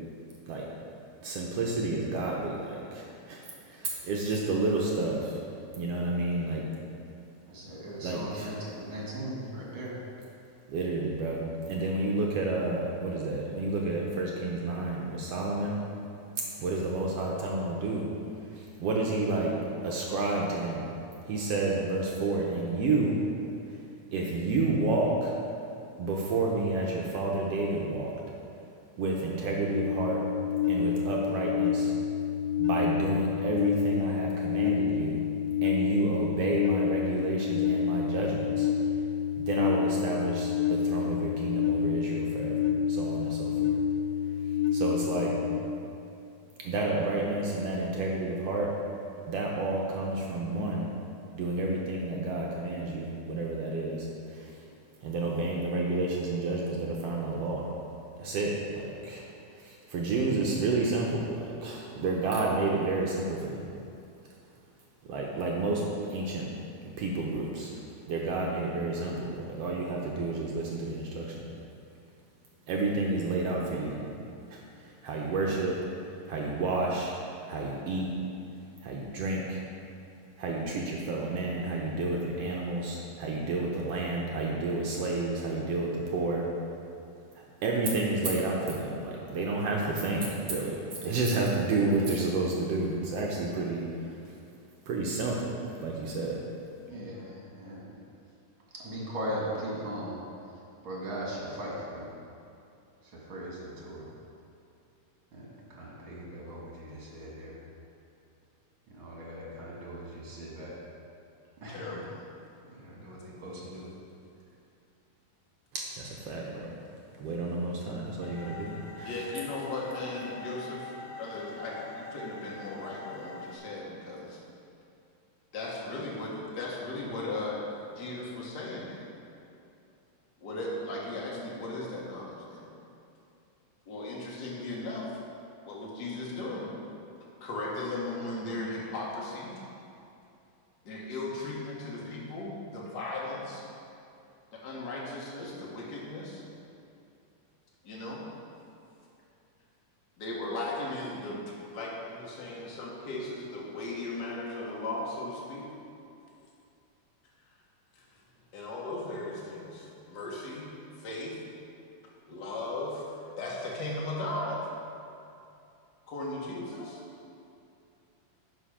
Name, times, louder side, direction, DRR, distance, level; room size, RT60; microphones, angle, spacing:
voice 1, 1.2-5.4 5.7-6.7 8.0-8.5 10.7-15.8 16.6-18.1 18.5-19.5 19.8-20.9 21.3-23.2 23.7-23.8 24.1-25.3 26.0-28.1 29.0-30.2 30.7-31.9 32.6-35.2 35.6-38.7 39.4-43.8 44.7-45.4 46.6-48.7 49.3-50.9 51.3-54.5 55.0-57.7 58.2-63.7 65.1-65.8 66.1-66.5 66.8-67.7 68.1-71.5 72.7-74.1 74.5-75.8 76.3-77.1 77.5-78.2 78.8-79.6 80.4-86.5 87.3-94.1 94.9-96.4 115.9-116.7 117.2-119.1, right 2 dB, 75° right, -2 dB, 1.5 m, -30 dB
voice 2, 7.5-10.0 96.9-98.0 98.7-100.2 100.8-102.1 103.0-104.1 105.3-107.6 108.9-110.7 111.6-112.0 112.7-113.9, right 1 dB, 45° right, -5 dB, 2.3 m, -39 dB
sound 1, 29.7-45.6, left 8 dB, 80° left, 1.7 m, -28 dB
sound 2, 118.2-123.6, left 3 dB, 60° left, 1.4 m, -44 dB
voice 3, 119.0-124.4 125.5-129.1 130.4-132.7 133.8-135.1 135.6-136.7 137.4-139.5 140.8-143.7 144.5-146.5 147.8-148.2 150.2-151.4 151.7-155.7 157.9-158.1 158.5-160.7 161.0-161.4 162.3-164.6 166.1-167.0, left 2 dB, 45° left, -4 dB, 1.4 m, -37 dB
11.0 x 5.0 x 4.9 m, 2.6 s
omnidirectional pair, 3.7 m